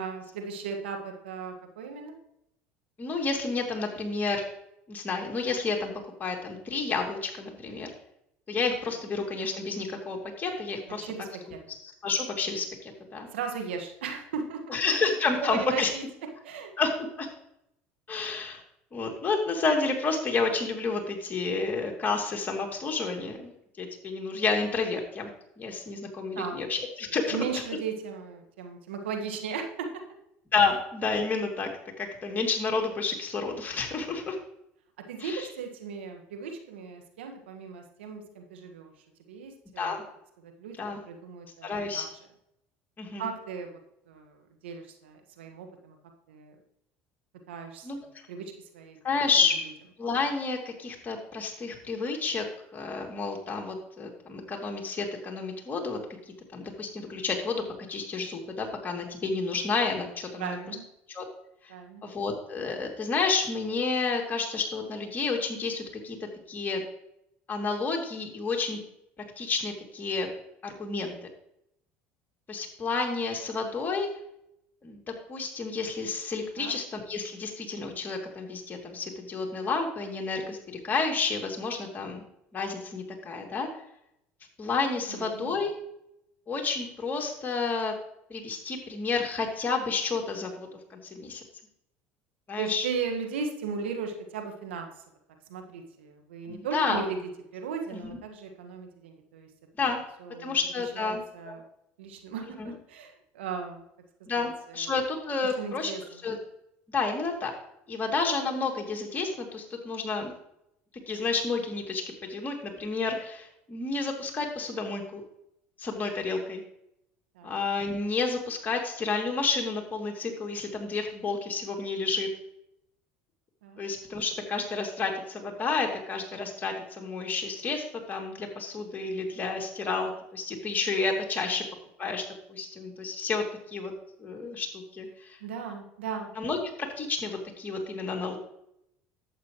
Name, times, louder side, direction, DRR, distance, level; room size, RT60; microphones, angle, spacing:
voice 1, 0.0-2.1 11.0-11.7 13.3-14.8 15.4-16.0 16.4-16.7 26.3-26.6 27.3-30.0 35.1-38.9 39.3-40.0 40.4-40.8 41.1-42.1 43.2-43.8 44.1-45.9 46.3-46.6 47.5-47.9 48.3-49.0 60.4-60.8 61.7-62.0 76.6-76.7 85.1-85.5 92.6-94.9 95.5-97.2 97.5-99.5 100.2-100.6 100.9-101.6 102.0-103.8 104.4-104.9 105.6-106.0 117.3-117.6 123.6-123.8 135.4-136.3, right 6 dB, 90° right, 4 dB, 1.6 m, -37 dB
voice 2, 3.0-4.4 4.9-5.9 6.2-7.9 8.5-11.1 11.7-13.3 14.7-15.9 16.8-17.3 18.1-18.6 18.9-23.5 23.8-25.3 25.6-27.4 30.5-31.7 32.0-34.4 35.2-35.5 39.8-40.0 40.8-41.0 41.6-42.1 43.0-43.3 47.8-48.0 49.0-49.7 50.0-52.4 52.7-56.0 56.5-57.6 57.9-60.8 61.1-61.2 61.6-61.7 62.0-66.2 66.5-66.8 67.5-68.8 69.4-70.3 70.6-71.1 72.5-74.1 74.8-75.0 75.3-80.6 80.8-82.2 82.5-83.7 84.6-85.7 86.5-87.9 88.3-91.4 92.5-92.9 96.5-97.1 97.9-98.2 99.8-100.0 100.4-101.5 102.6-102.7 104.3-105.9 106.2-106.4 106.9-107.5 107.9-110.3 111.1-112.0 112.3-115.2 115.8-116.6 117.4-122.3 123.8-131.6 132.0-132.2 132.5-133.9 134.2-135.4 136.4-138.4, left 4 dB, 30° left, 1 dB, 2.7 m, -30 dB
11.5 x 8.4 x 3.1 m, 0.79 s
hypercardioid pair, 80°, 6 cm